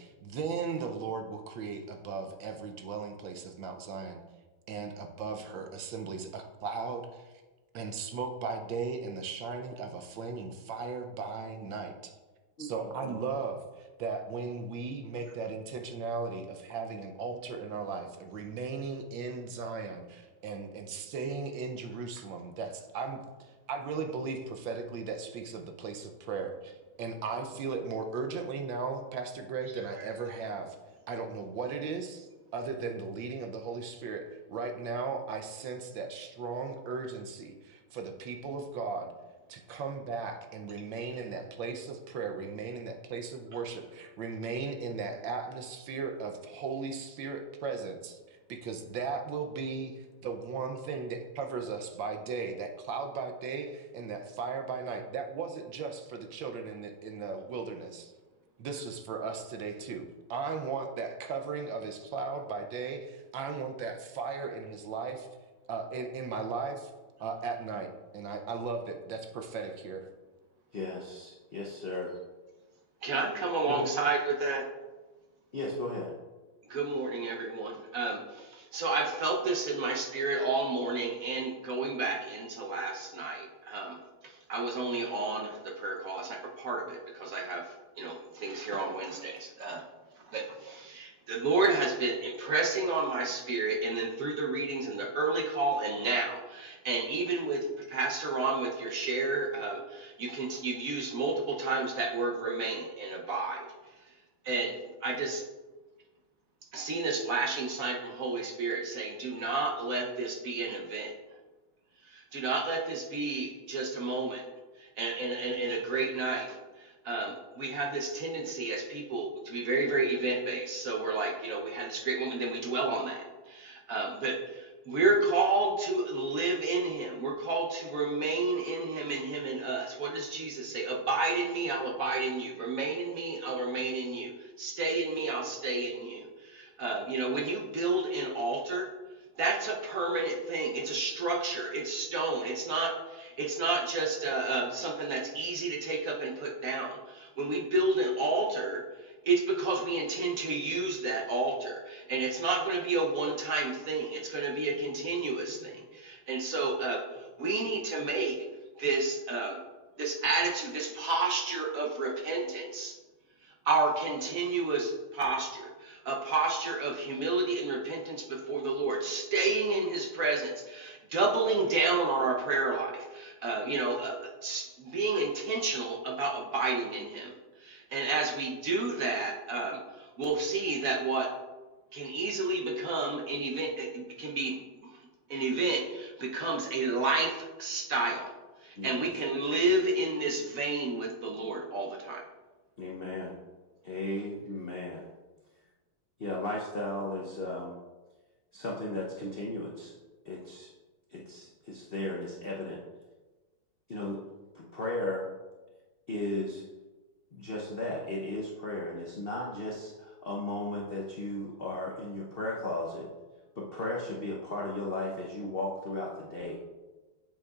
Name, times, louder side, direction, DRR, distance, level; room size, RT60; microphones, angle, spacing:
voice 1, 0.0-4.2 4.7-7.2 7.7-12.2 12.6-30.8 31.1-39.1 39.5-48.2 48.5-58.1 58.6-60.0 60.3-65.3 65.7-66.9 67.2-70.1, right 5 dB, 70° right, 6 dB, 1.3 m, -37 dB
voice 2, 70.7-72.1 73.6-73.8 75.5-76.1 162.4-162.5 188.8-189.1 192.8-193.4 193.8-195.1 196.2-197.7 198.5-200.0 200.2-200.7 201.1-202.8 203.9-204.2 204.5-205.3 206.1-206.6 207.3-213.1 213.6-216.6, left 2 dB, 80° left, -3 dB, 0.5 m, -35 dB
voice 3, 73.0-74.7 76.7-84.0 84.2-89.8 90.3-103.7 104.4-104.7 105.0-105.4 106.7-111.1 112.0-114.4 114.8-138.9 139.4-158.4 158.8-159.6 160.0-162.9 163.6-174.6 174.9-177.3 177.6-181.3 181.9-184.9 185.3-188.2 188.6-192.2, right 3 dB, 55° right, 0 dB, 1.0 m, -31 dB
8.0 x 7.1 x 2.4 m, 1.2 s
omnidirectional pair, 2.3 m